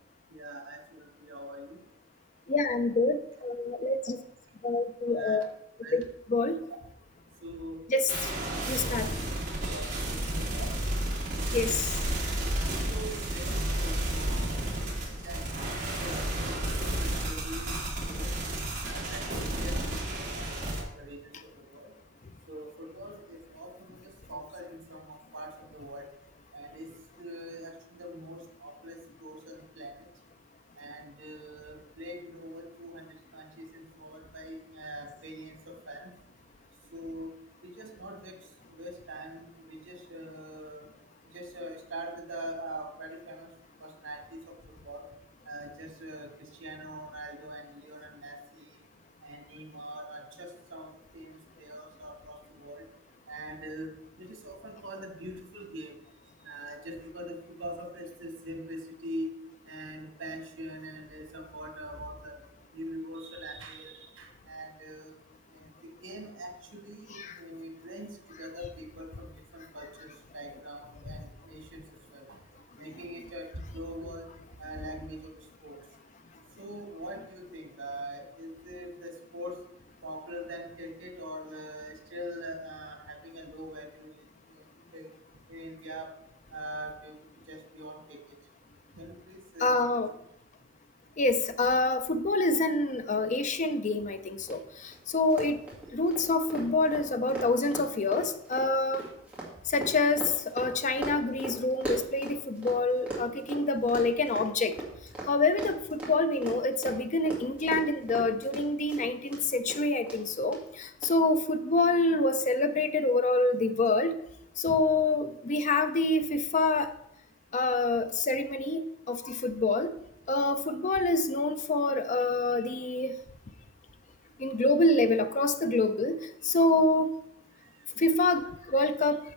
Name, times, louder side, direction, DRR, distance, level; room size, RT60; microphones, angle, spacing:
voice 1, 0.3-1.8 5.1-5.5 5.8-6.0 7.4-7.8 8.8-9.2 9.7-10.7 12.9-14.6 15.2-17.7 18.0-18.3 18.8-21.9 22.5-26.0 26.5-26.9 27.2-29.9 30.8-33.1 33.3-36.1 36.9-37.3 37.6-38.4 38.8-40.8 41.3-43.5 43.8-44.5 44.8-45.0 45.5-48.4 49.2-52.8 53.3-53.9 54.2-56.0 56.4-59.3 59.7-62.4 62.7-65.1 65.5-65.7 66.0-68.1 68.4-71.8 72.1-72.4 72.8-74.3 74.6-75.8 76.6-79.6 80.0-84.1 84.9-85.1 85.5-86.1 86.5-87.2 87.5-88.2 88.9-89.7 96.9-97.0 99.0-99.1, right 1 dB, 80° right, 4 dB, 1.7 m, -43 dB
voice 2, 2.5-4.2 4.6-5.4 5.9-6.0 6.3-6.6 7.9-8.1 8.7-9.1 11.5-11.9 67.2-67.3 89.6-90.1 91.2-95.6 95.9-99.0 99.7-104.7 105.3-114.2 114.6-116.9 117.5-119.9 120.3-123.1 124.4-126.1 126.4-127.1 128.0-129.2, left 2 dB, 40° left, 10 dB, 0.5 m, -27 dB
sound 1, 8.1-20.8, right 1 dB, 40° right, 2.1 m, -32 dB
Run, 94.5-94.6 94.8-95.0 95.3-102.8 103.1-109.4 109.7-110.2 110.5-110.6 111.0-111.1, right 1 dB, 5° right, 2.0 m, -38 dB
9.7 x 7.0 x 3.3 m, 0.77 s
head